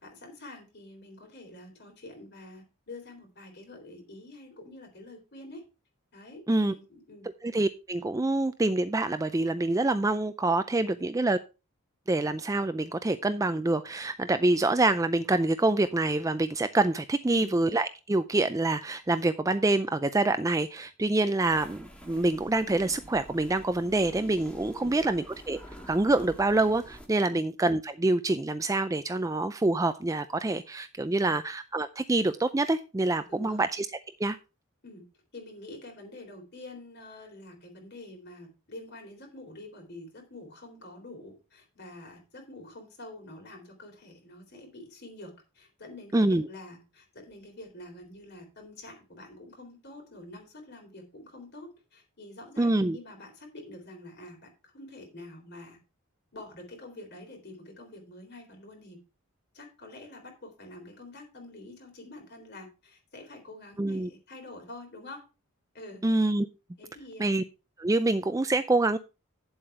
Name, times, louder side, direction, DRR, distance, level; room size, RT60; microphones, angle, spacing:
voice 1, 0.0-5.7 6.1-7.3 11.0-11.1 17.3-17.5 24.8-25.2 33.3-33.6 34.8-35.1 35.3-55.8 56.3-59.0 59.5-65.3 65.7-66.0 66.8-67.3, left 2 dB, 50° left, 3 dB, 3.8 m, -47 dB
voice 2, 7.4-11.4 12.1-25.6 25.9-33.9 34.2-34.4 46.1-46.5 52.6-53.0 63.8-64.1 66.0-66.5 67.2-67.4 67.8-69.0, right 2 dB, 15° right, 11 dB, 0.4 m, -26 dB
fast steps downstairs in a large stairwell, 21.5-27.1, equal, 5° left, 1.6 m, -47 dB
9.6 x 7.6 x 4.5 m, 0.31 s
head